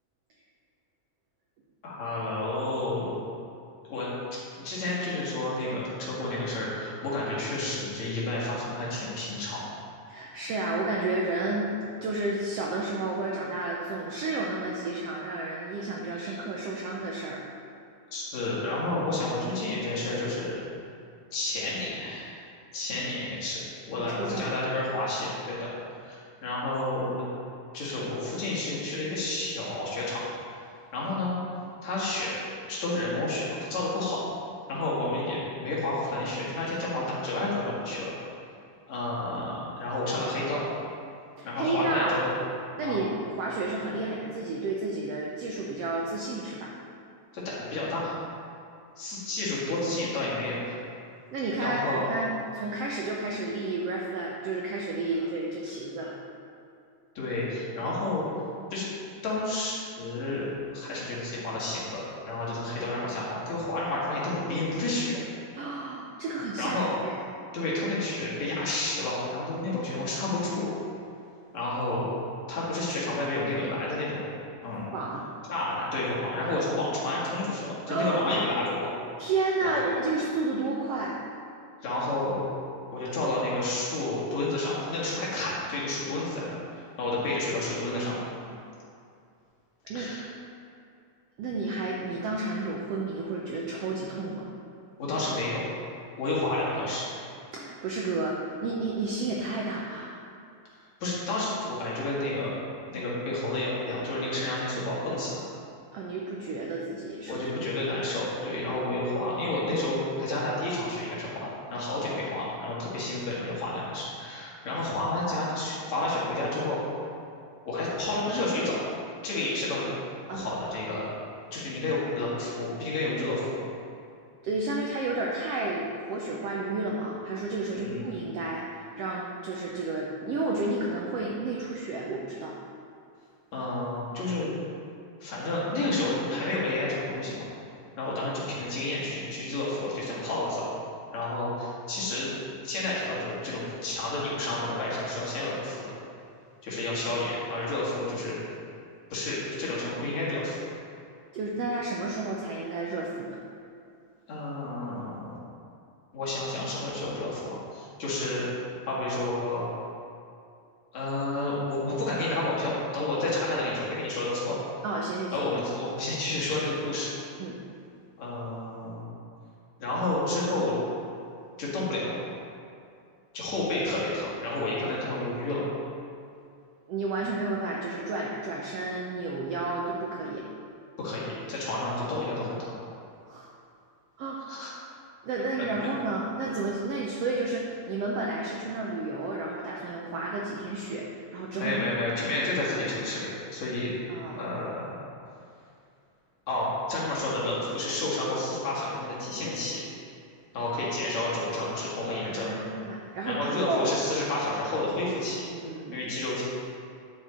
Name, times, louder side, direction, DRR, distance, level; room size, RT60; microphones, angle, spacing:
voice 1, 1.8-3.2 3.8-4.1 4.6-9.6 16.2-16.4 18.1-20.5 21.3-22.5 22.7-25.7 26.0-27.2 27.7-30.2 30.9-31.4 31.8-32.3 32.7-34.2 34.7-38.1 38.9-40.6 41.4-42.3 42.8-43.0 47.3-48.2 49.0-50.8 51.6-52.0 55.7-55.8 57.1-58.3 58.7-58.9 59.2-62.0 62.3-65.2 66.6-66.9 67.5-70.7 71.5-72.1 72.5-74.2 74.6-74.9 75.5-78.9 79.6-79.9 81.8-82.4 82.9-88.2 89.9-90.3 95.0-95.7 96.2-97.1 101.0-102.5 102.9-105.3 107.3-116.8 117.7-118.8 119.2-119.9 120.3-121.1 121.5-123.7 127.7-128.1 133.5-134.5 135.2-137.4 138.0-140.7 141.1-142.3 142.6-145.9 146.6-148.4 149.1-150.6 154.3-155.4 156.1-158.4 158.8-159.7 160.9-164.6 165.3-167.1 168.2-169.0 169.8-170.8 171.6-172.2 173.3-175.6 181.0-182.7 184.5-184.7 191.6-193.9 194.3-195.0 196.5-199.8 200.5-202.5 203.3-205.4 205.9-206.4, left 2 dB, 60° left, -7 dB, 3.2 m, -30 dB
voice 2, 10.1-17.4 24.0-24.7 41.4-42.2 42.8-46.7 51.3-56.1 65.5-66.8 67.0-67.2 74.9-75.3 77.9-78.4 79.2-81.2 88.4-88.6 89.9-90.1 91.4-94.5 97.5-100.1 105.9-107.5 120.3-120.6 124.4-132.6 151.3-153.4 164.8-165.5 167.4-167.6 176.9-180.4 183.2-183.5 184.2-184.4 185.2-191.8 192.3-192.4 194.1-194.4 202.2-203.9 205.4-206.1, right 2 dB, 80° right, -2 dB, 1.4 m, -31 dB
9.8 x 6.7 x 4.3 m, 2.4 s
omnidirectional pair, 3.7 m